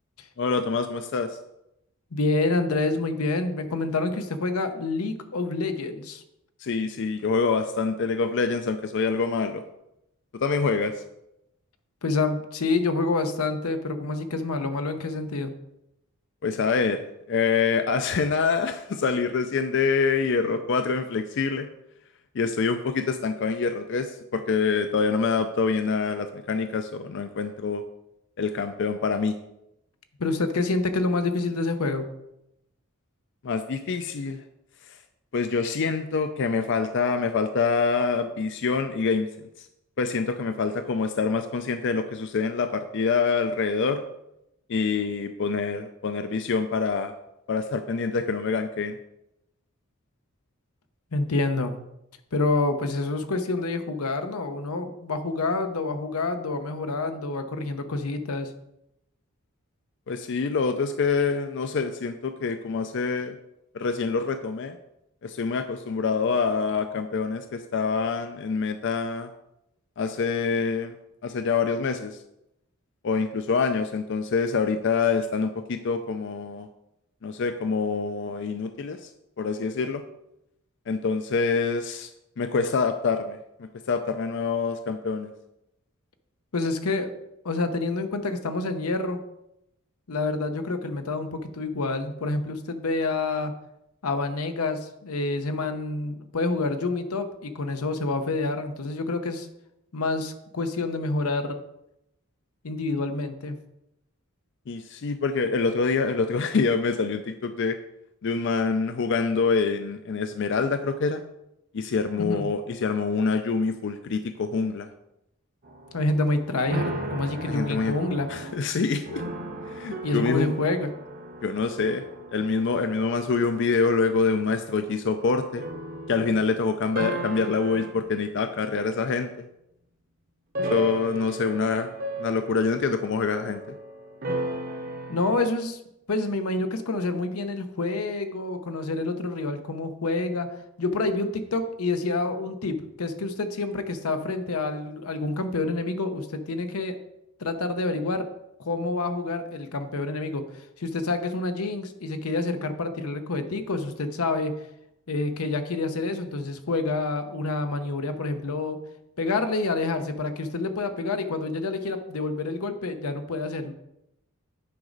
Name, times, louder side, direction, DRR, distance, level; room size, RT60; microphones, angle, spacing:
voice 1, 0.4-1.4 6.6-9.6 10.4-11.0 16.4-17.0 17.3-21.7 22.3-27.8 28.4-29.4 33.4-34.4 34.9-35.0 35.3-39.7 40.0-44.0 44.7-47.1 47.5-49.0 60.1-63.4 63.7-64.8 65.2-69.3 70.0-71.0 71.2-72.2 73.0-76.7 77.2-79.1 79.4-80.0 80.9-82.1 82.4-85.3 104.7-107.8 108.2-111.2 111.7-114.9 117.5-117.9 118.3-119.2 119.7-120.5 121.4-122.0 122.3-125.6 126.1-129.5 130.7-131.9 132.2-133.8, left 4 dB, 55° left, 8 dB, 0.4 m, -26 dB
voice 2, 2.1-6.2 12.0-15.5 30.2-32.1 51.1-51.7 52.3-58.5 86.5-87.1 87.4-89.2 90.1-93.5 94.0-99.5 99.9-101.6 102.6-103.6 112.2-112.5 115.9-118.3 120.0-120.9 135.1-135.8 136.1-140.5 140.8-147.0 147.4-148.3 148.6-150.4 150.8-154.5 155.1-158.8 159.2-163.7, left 3 dB, 90° left, 8 dB, 0.8 m, -27 dB
sound 1, 115.6-126.6 127.0-128.2 130.5-135.3, right 1 dB, 40° right, 0.9 m, -36 dB
9.2 x 5.1 x 3.9 m, 0.85 s
head